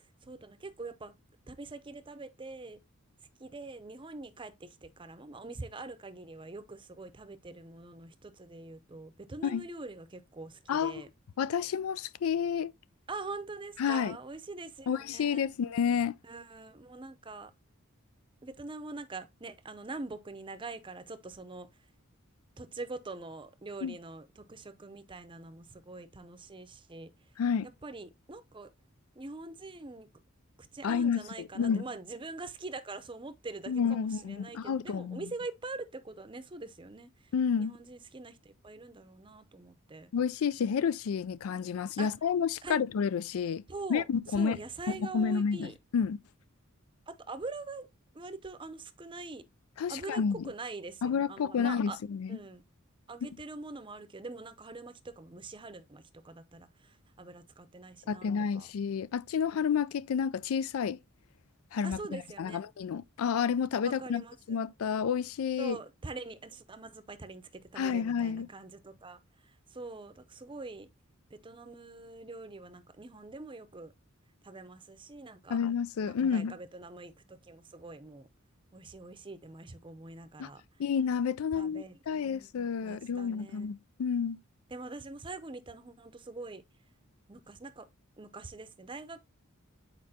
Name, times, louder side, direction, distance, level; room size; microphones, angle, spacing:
voice 1, 0.2-1.2 1.5-2.8 3.4-11.1 13.1-15.5 16.2-17.5 18.4-21.7 22.6-27.1 27.8-28.7 29.2-30.1 30.7-37.3 37.6-40.1 42.0-42.1 42.6-42.8 43.7-45.7 47.1-47.9 48.1-49.4 49.9-52.0 52.3-52.6 53.1-58.7 61.8-62.6 63.8-64.6 65.6-70.9 71.3-73.9 74.4-75.6 76.0-78.3 78.7-80.6 81.5-82.5 82.8-83.7 84.7-86.6 87.3-87.9 88.2-89.2, right 3 dB, 25° right, 0.6 m, -44 dB
voice 2, 10.7-11.0 11.4-12.7 13.8-14.2 14.9-16.1 23.8-24.0 27.4-27.7 30.8-31.8 33.7-35.2 37.3-37.8 40.1-43.6 43.9-44.6 45.0-46.2 49.8-50.4 51.0-52.4 58.1-61.0 61.7-65.8 67.8-68.5 75.5-76.5 80.4-80.5 80.8-84.4, left 6 dB, 90° left, 0.4 m, -30 dB
8.7 x 4.6 x 2.8 m
head